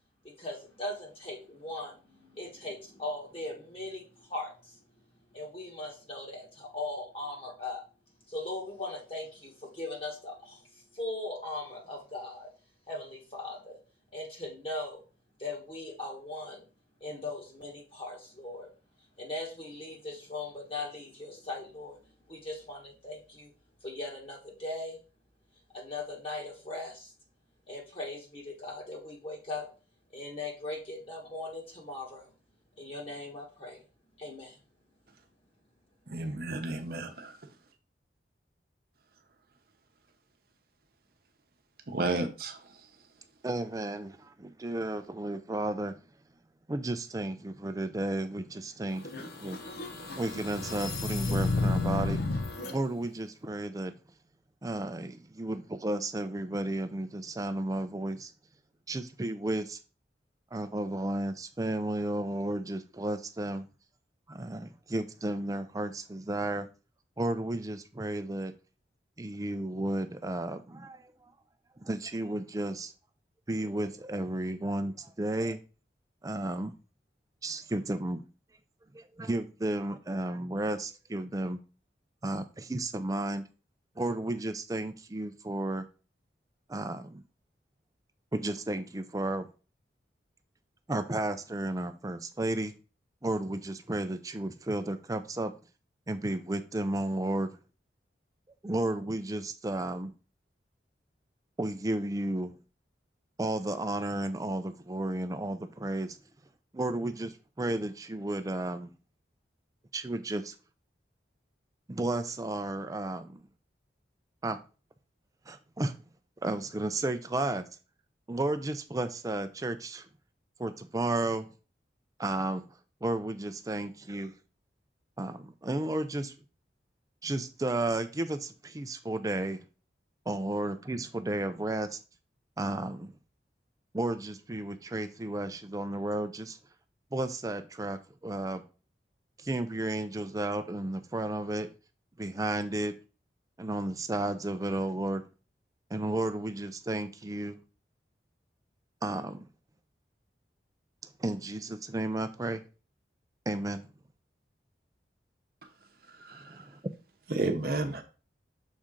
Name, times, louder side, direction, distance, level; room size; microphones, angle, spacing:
voice 1, 0.4-4.8 5.3-7.8 8.3-12.5 12.9-13.8 14.1-15.0 15.4-16.6 17.0-18.7 19.2-22.0 22.3-23.5 23.8-25.0 25.7-27.1 27.7-29.7 30.1-32.3 32.8-33.8 34.2-34.6, left 2 dB, 30° left, 1.3 m, -39 dB
voice 2, 36.1-37.3 41.9-42.6 157.3-158.0, right 2 dB, 55° right, 0.9 m, -31 dB
voice 3, 43.4-46.0 46.7-49.6 50.2-52.2 52.7-53.9 54.6-58.3 58.9-59.8 60.5-63.6 64.3-66.7 67.2-68.5 69.2-71.0 71.8-72.9 73.5-75.6 76.2-76.7 77.4-78.2 78.9-81.6 82.2-83.4 84.0-85.9 86.7-87.2 88.3-89.5 90.9-92.7 93.2-95.5 96.1-97.6 98.6-100.1 101.6-102.5 103.4-106.2 106.7-108.9 109.9-110.5 111.9-113.5 114.4-114.6 115.5-116.0 116.4-117.6 118.3-120.1 120.6-121.5 122.2-122.6 123.0-124.3 125.2-126.3 127.2-129.6 130.3-132.0 132.6-133.1 133.9-136.6 137.1-138.6 139.4-141.7 142.2-142.9 143.6-145.2 145.9-147.6 149.0-149.5 151.2-152.6 153.5-153.9 156.4-156.7, right 1 dB, 20° right, 0.5 m, -33 dB
sound 1, 49.0-52.7, left 2 dB, 60° left, 0.9 m, -31 dB
6.2 x 4.2 x 3.7 m
head